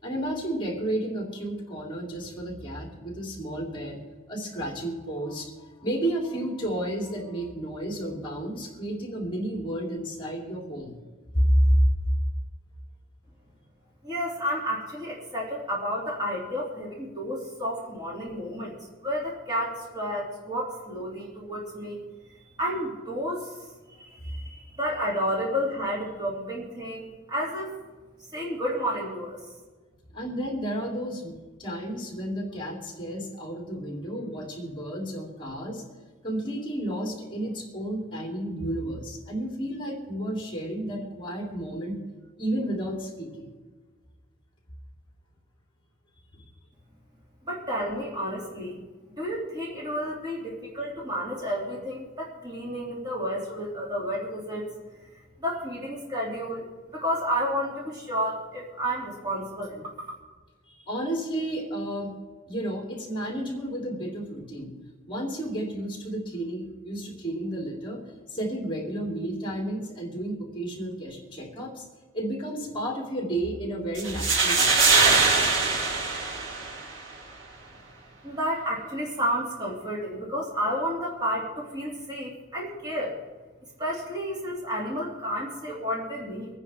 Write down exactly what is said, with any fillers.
And imagine decorating a cute corner just for the cat with a small bed, a scratching post, maybe a few toys that make noise or bounce, creating a mini world inside your home. Yes, I'm actually excited about the idea of having those soft morning moments where the cat strides, walks slowly towards me, and those that adorable head dropping thing as if saying good morning to us. And then there are those times when the cat stares out of the window, watching birds or cars, completely lost in its own tiny universe, and you feel like you are sharing that quiet moment even without speaking. But tell me honestly, do you think it will be difficult to manage everything? The cleaning, the wet, the vet visits, the feeding schedule? Because I want to be sure if I'm responsible enough. Honestly, uh, you know, it's manageable with a bit of routine. Once you get used to the cleaning, used to cleaning the litter, setting regular meal timings, and doing occasional cash- checkups, it becomes part of your day in a very natural way. That actually sounds comforting because I want the pet to feel safe and cared, especially since animals can't say what they need.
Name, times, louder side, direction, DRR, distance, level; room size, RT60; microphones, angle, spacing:
voice 1, 0.0-4.0 4.3-10.9 11.3-11.8 30.1-35.8 36.2-42.0 42.4-43.5 46.3-46.4 60.7-62.1 62.5-64.7 65.1-68.0 68.3-71.8 72.1-74.7, right 1 dB, 25° left, -1 dB, 3.1 m, -31 dB
voice 2, 14.0-18.8 19.0-22.0 22.6-23.6 24.1-27.7 28.3-29.4 47.4-48.8 49.2-54.6 55.4-59.9 78.2-83.2 83.8-86.6, equal, 20° right, -4 dB, 2.7 m, -31 dB
sound 1, 74.0-77.0, right 4 dB, 75° right, 2.6 m, -22 dB
25.5 x 9.8 x 3.6 m, 1.3 s
head